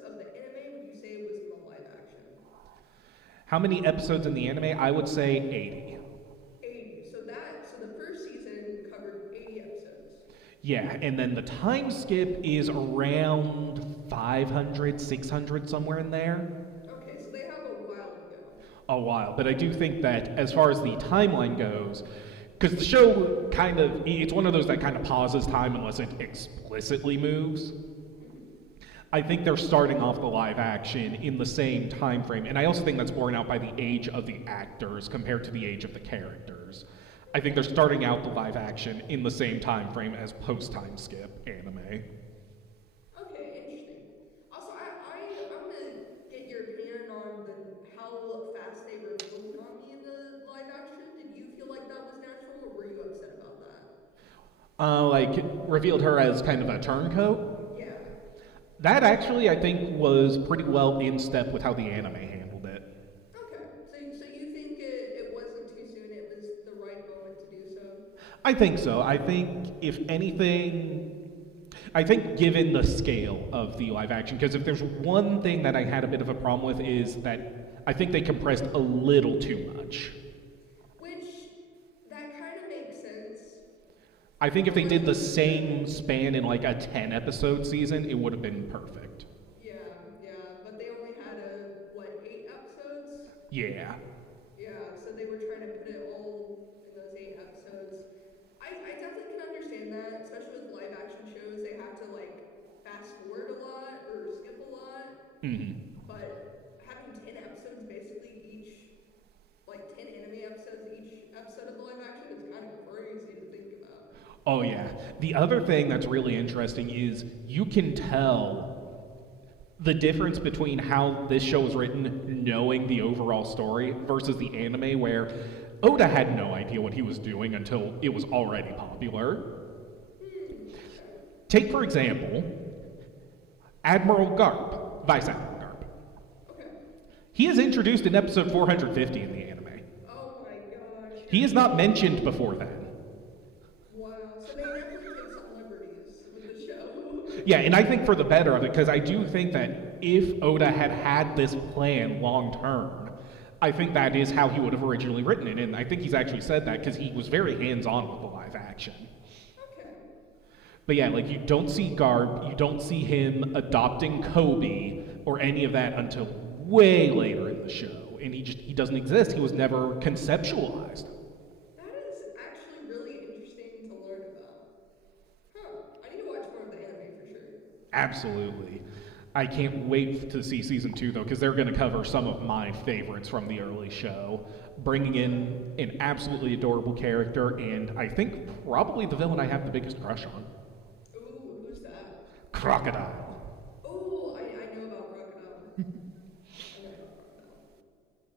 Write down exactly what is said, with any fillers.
Of the anime, would you say it was from live action? How many episodes in the anime? I would say eighty. eighty. So that so the first season covered eighty episodes. Yeah, and then the time skip is around five hundred, six hundred, somewhere in there. Okay, so they have a while to go. A while, but I do think that as far as the timeline goes, because the show kind of, it's one of those that kind of pauses time unless it explicitly moves. I think they're starting off the live action in the same time frame, and I also think that's borne out by the age of the actors compared to the age of the characters. I think they're starting out the live action in the same time frame as post-time skip anime. Okay, interesting. Also, I, I, I'm going to get your opinion on the, how fast they were moving on me in the live action. Did you feel like that was natural, or were you upset about that? Uh, like, revealed her as kind of a turncoat? That actually, I think, was pretty well in step with how the anime handled it. Okay, so, so you think it, it wasn't too soon, it was the right moment to do so? I think so. I think, if anything, I think given the scale of the live action, because if there's one thing that I had a bit of a problem with is that I think they compressed a little too much. Which, that kind of makes sense. I think if they did the same span in like a ten episode season, it would have been perfect. Yeah, yeah, but they only had a, what, eight episodes? Yeah. Yeah, so they were trying to put it all in those eight episodes. I, I definitely can understand that, especially with live action shows, they have to like fast forward a lot or skip a lot. Mm-hmm. But having ten episodes basically each, like ten anime episodes each episode of the live action is kind of crazy to think about. Oh yeah. The other thing that's really interesting is you can tell the difference between how this show was written knowing the overall story versus the anime where Oda had no idea what he was doing until it was already popular. Take, for example, Admiral Garp, Vice Admiral Garp. Okay. He is introduced in episode four hundred fifty in the anime. Oh my gosh. He is not mentioned before then. Yeah, and I think for the better of it, because I do think that if Oda had had this plan long term, I think that is how he would have originally written it, and I think he's actually said that because he was very hands-on with the live action. Okay. But yeah, like, you don't see Garp, you don't see him adopting Kobe or any of that until way later in the show, and he just, he doesn't exist. He was never conceptualized. Absolutely. I can't wait to see season two, though, because they're going to cover some of my favorites from the early show, bringing in an absolutely adorable character, and I think probably the villain I have the biggest crush on. Ooh, who's that? Crocodile. Ooh, I, I know about Crocodile. I know about Crocodile.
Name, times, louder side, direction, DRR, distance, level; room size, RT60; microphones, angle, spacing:
voice 1, 0.0-2.4 6.6-10.2 16.8-18.6 28.2-28.5 37.3-37.7 43.1-44.1 44.3-46.0 46.3-53.9 57.7-58.2 63.3-68.1 80.6-81.5 82.0-83.6 84.7-85.8 89.5-93.3 94.6-96.6 96.8-98.3 98.6-102.4 102.8-105.2 106.1-106.4 106.8-108.9 109.7-114.1 130.2-131.2 136.5-136.8 140.0-142.0 143.9-147.6 159.6-160.1 171.8-174.6 175.5-177.6 184.9-185.5 191.1-192.2 193.8-195.7 196.7-197.6, left 3 dB, 80° left, 3 dB, 7.6 m, -42 dB
voice 2, 3.5-6.0 10.6-13.8 14.1-16.4 18.9-27.7 28.8-42.0 54.8-57.4 58.8-62.8 68.2-69.5 69.8-71.0 71.7-77.4 77.9-80.1 84.4-89.1 93.5-94.0 105.4-105.8 114.3-118.6 119.8-129.4 131.5-132.4 133.8-134.6 135.0-135.7 137.4-139.8 141.3-142.9 147.5-149.7 150.0-159.5 160.6-164.9 165.3-171.0 177.9-184.4 184.8-190.4 192.5-193.4 195.8-195.9 196.5-196.8, right 8 dB, 75° right, 10 dB, 2.0 m, -26 dB
25.5 x 22.5 x 9.5 m, 2.4 s
cardioid pair, 110°, 17 cm